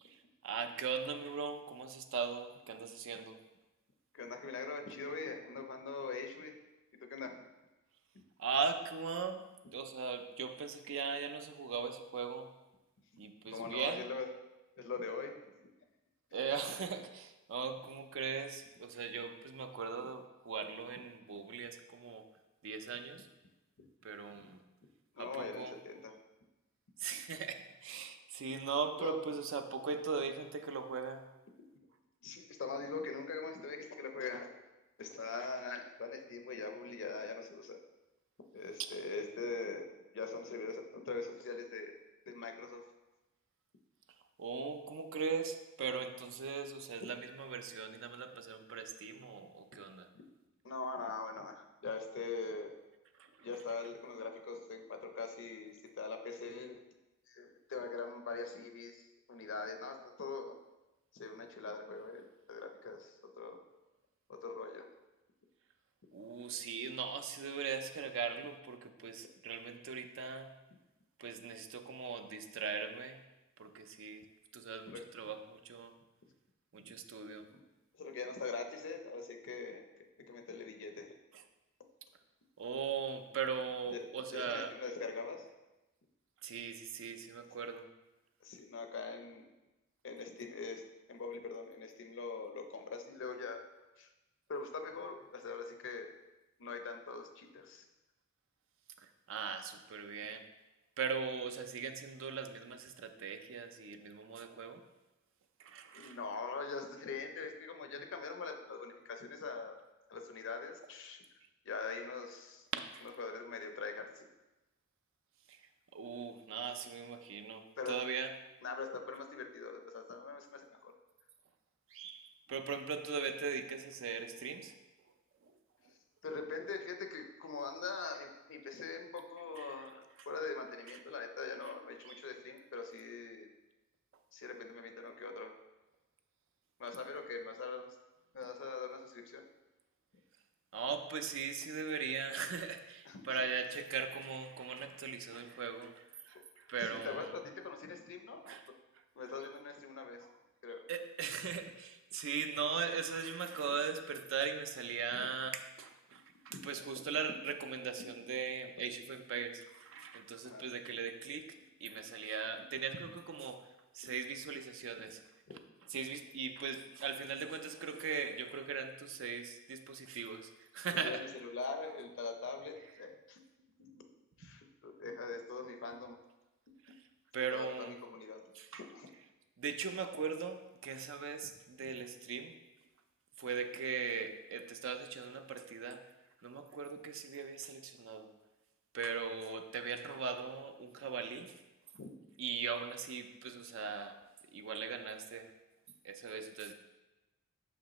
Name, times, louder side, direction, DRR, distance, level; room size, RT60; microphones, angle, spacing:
voice 1, 0.0-3.4 8.4-12.5 13.2-14.0 16.3-22.3 22.6-23.3 24.0-24.6 25.2-25.7 27.0-31.2 44.4-50.1 53.2-53.5 66.1-70.5 71.2-73.2 73.6-74.2 74.5-75.9 76.7-77.5 81.3-81.4 82.6-84.7 86.4-87.9 99.0-100.5 101.0-104.8 105.6-106.2 112.7-113.0 115.5-115.6 115.9-118.3 121.9-124.8 129.6-129.9 130.2-130.3 130.9-131.0 132.0-132.3 140.7-147.3 148.4-148.7 150.9-161.4 161.8-163.7 163.9-165.2 165.9-171.2 174.4-174.5 176.8-177.0 177.3-178.0 178.5-178.9 179.6-182.5 183.4-186.1 186.4-188.3 188.9-191.6 192.4-194.2 194.5-195.5 196.0-196.7, right 6 dB, 65° right, 8 dB, 0.5 m, -39 dB
voice 2, 4.1-6.6 7.1-7.4 8.1-8.2 13.5-14.3 14.8-15.4 24.4-24.5 25.1-26.1 29.0-29.1 32.2-34.5 35.0-37.8 38.5-39.8 40.1-41.9 42.3-42.8 50.6-52.7 53.4-56.8 57.3-60.6 61.1-63.6 64.3-64.9 74.9-75.0 77.5-77.6 78.0-79.8 80.3-81.1 83.9-84.0 84.3-85.5 88.4-89.5 90.0-90.8 91.1-93.6 94.0-94.1 94.5-96.1 96.6-97.8 105.9-109.8 110.1-111.2 111.6-112.6 113.2-114.3 117.8-118.0 118.6-120.9 126.2-133.5 134.3-135.5 136.8-137.9 138.3-139.4 143.1-143.4 146.3-146.4 146.8-148.4 149.2-150.3 150.6-150.8 156.5-156.7 160.4-160.7 165.5-165.6 171.0-173.4 173.9-174.0 174.4-176.2 177.5-178.4 178.7-179.1 192.0-192.1, left 4 dB, 65° left, 6 dB, 0.6 m, -42 dB
6.2 x 5.1 x 3.0 m, 1.0 s
head